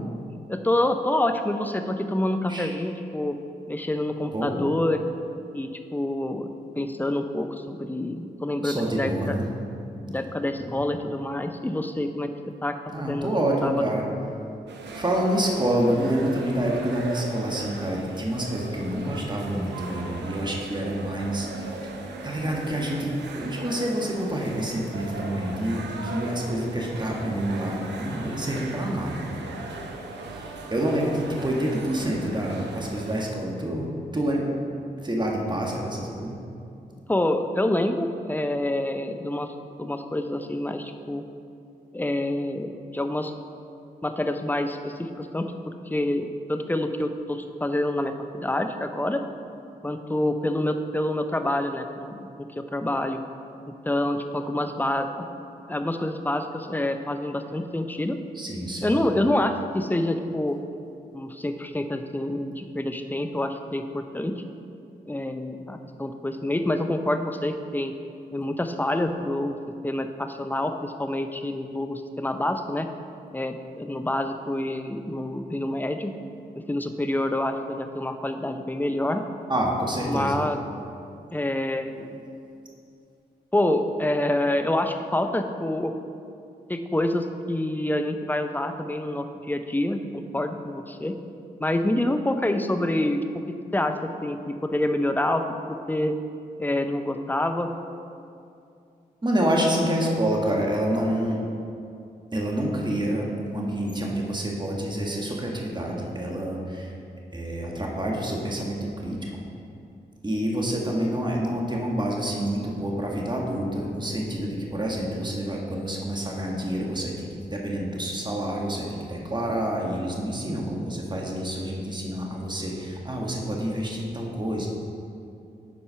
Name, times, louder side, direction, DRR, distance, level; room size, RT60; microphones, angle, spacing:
voice 1, 0.5-3.4 3.7-5.0 5.5-6.5 6.7-9.4 10.1-13.8 28.6-28.7 37.1-39.5 39.8-41.2 41.9-43.3 44.0-49.2 49.8-52.3 52.6-53.2 53.7-55.2 55.7-58.2 58.8-60.6 61.1-64.4 65.1-67.9 68.3-69.6 69.8-72.9 73.3-76.1 76.7-79.2 80.0-80.6 81.3-82.2 83.5-85.9 86.7-91.1 91.6-93.2 93.7-96.1 96.6-97.7, left 1 dB, 10° left, 7 dB, 0.7 m, -27 dB
voice 2, 4.3-4.7 8.6-9.5 12.9-14.1 14.9-21.7 22.2-29.5 30.4-34.5 35.0-36.4 58.3-59.0 79.5-80.4 99.2-101.4 102.3-106.9 107.3-109.2 110.2-124.7, right 1 dB, 25° right, -1 dB, 1.6 m, -28 dB
sound 1, 14.7-33.2, right 2 dB, 85° right, 0.8 m, -38 dB
8.9 x 4.5 x 5.6 m, 2.6 s
supercardioid pair, 45°, 18 cm